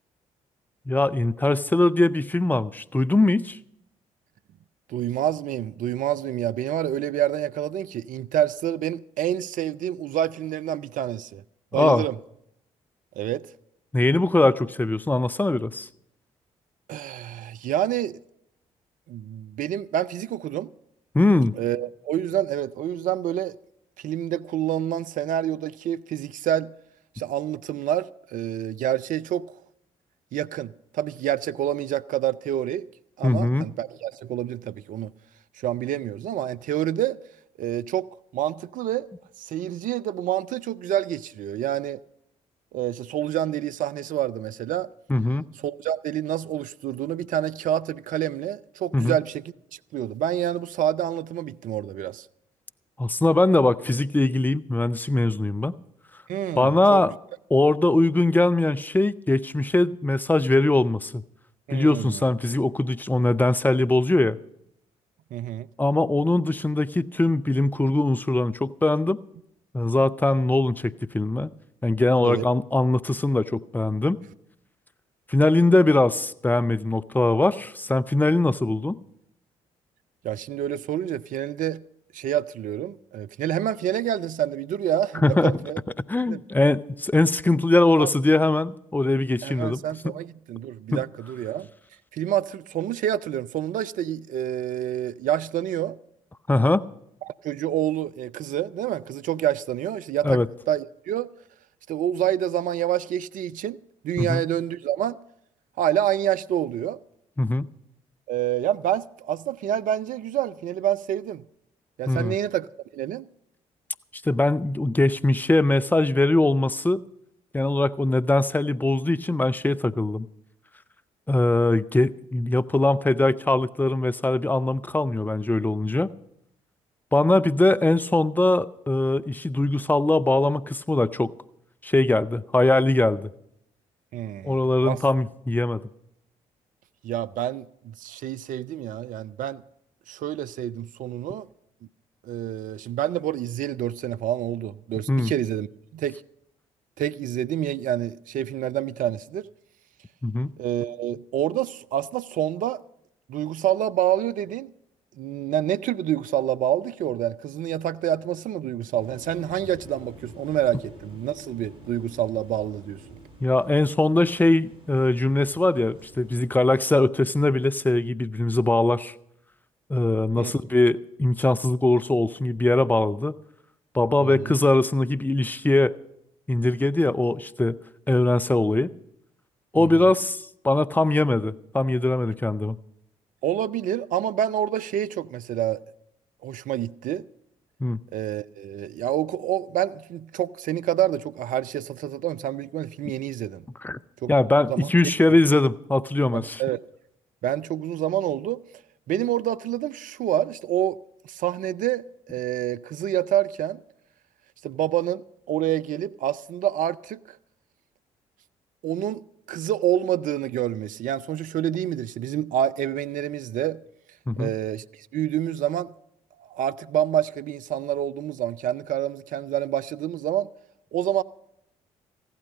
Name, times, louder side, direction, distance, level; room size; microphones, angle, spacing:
voice 1, 0.9-3.6 11.7-12.0 13.9-15.9 21.1-21.5 33.2-33.6 45.1-45.5 48.9-49.2 53.0-55.7 56.6-57.1 57.5-61.2 61.7-64.4 65.8-69.2 69.7-71.5 71.8-74.2 75.3-79.0 85.2-85.6 86.1-89.8 90.0-90.1 90.9-91.0 96.5-96.8 100.2-100.5 104.2-104.4 107.4-107.7 112.1-112.3 114.2-117.0 117.5-120.3 121.3-126.1 127.1-131.3 131.8-133.3 134.4-135.8 145.1-145.3 150.2-150.5 163.4-169.1 169.9-173.4 173.9-175.9 176.5-177.8 178.1-178.9 179.7-182.8 187.8-188.0 193.8-194.0 194.3-196.6 214.3-214.5, left 2 dB, 10° left, 0.5 m, -21 dB
voice 2, 4.9-11.4 11.7-12.2 13.2-13.4 16.9-18.2 19.1-20.7 21.6-23.6 24.0-26.7 27.2-29.5 30.3-32.9 33.2-35.1 35.6-37.2 37.6-38.1 38.3-39.1 39.4-42.0 42.7-44.9 45.6-49.4 49.7-52.3 56.3-57.0 61.7-62.3 65.3-65.7 72.2-72.5 80.2-81.8 82.1-85.8 86.3-86.4 88.0-88.1 89.4-91.7 92.1-96.0 97.3-100.4 100.7-101.3 101.9-103.8 104.0-105.2 105.8-107.0 108.3-111.4 112.0-112.7 112.9-113.3 134.1-135.0 137.0-139.6 140.1-141.5 142.2-145.7 145.9-146.2 147.0-149.5 150.6-152.8 153.3-154.7 155.2-163.0 170.4-170.5 174.2-174.5 179.7-180.1 183.4-185.8 186.4-187.2 188.1-193.6 194.2-194.3 194.7-194.9 196.3-196.8 197.4-198.6 199.1-201.0 201.3-203.8 204.6-207.4 208.8-209.2 209.5-213.8 214.4-214.8 215.1-215.9 216.5-220.5 220.9-221.2, right 11 dB, 50° right, 0.4 m, -27 dB
sound 1, 158.9-166.5, equal, 75° right, 4.1 m, -48 dB
15.0 x 12.0 x 5.2 m
figure-of-eight pair, 45°, 17 cm